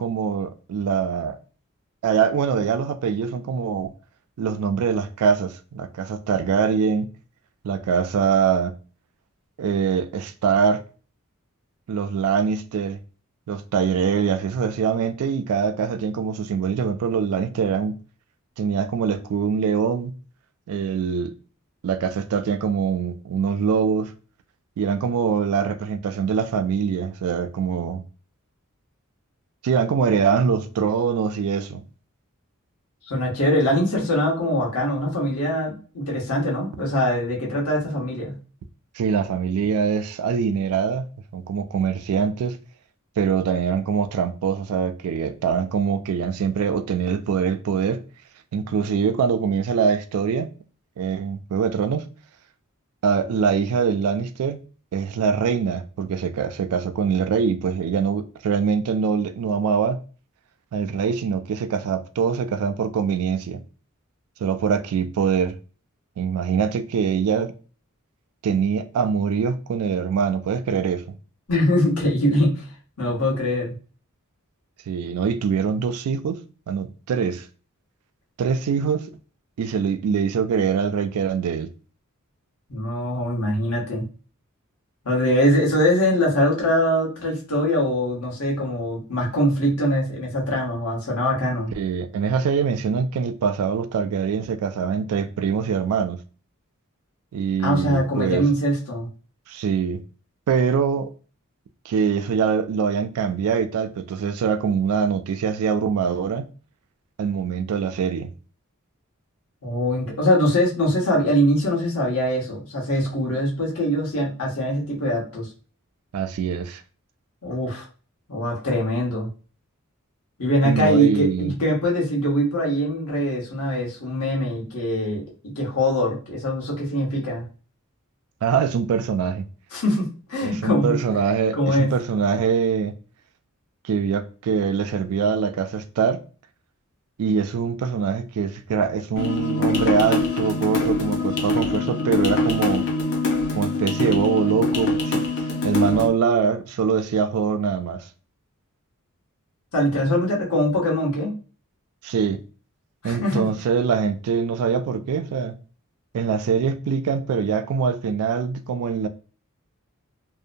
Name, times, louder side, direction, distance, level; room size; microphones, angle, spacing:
voice 1, 0.0-1.4 2.0-3.9 4.4-7.1 7.6-8.8 9.6-10.8 11.9-13.0 13.5-17.9 18.6-20.1 20.7-21.3 21.8-24.1 24.8-28.0 29.6-31.8 39.0-41.1 41.3-42.6 43.2-48.0 48.5-50.5 51.0-52.0 53.0-54.6 54.9-60.0 60.7-63.6 64.4-65.6 66.2-67.5 68.4-71.2 74.9-76.4 76.7-77.5 78.4-79.1 79.6-81.7 91.7-96.2 97.3-98.5 99.5-100.0 100.5-101.1 101.9-106.5 107.2-108.3 116.1-116.8 120.6-121.5 128.4-129.5 130.4-132.9 133.8-136.2 137.2-142.9 143.5-145.2 145.6-148.0 152.0-152.4 153.0-155.6 156.1-159.1, right 6 dB, 85° right, 0.3 m, -23 dB
voice 2, 33.0-38.4 71.5-72.6 73.0-73.7 82.7-84.0 85.0-91.7 97.6-99.1 109.6-115.5 117.4-117.8 118.3-119.3 120.4-125.2 125.6-127.4 129.7-131.0 131.5-131.9 149.7-151.3 153.0-153.4, equal, 90° left, 1.1 m, -22 dB
sound 1, 139.2-146.1, left 2 dB, 55° left, 0.5 m, -23 dB
2.7 x 2.1 x 2.5 m
head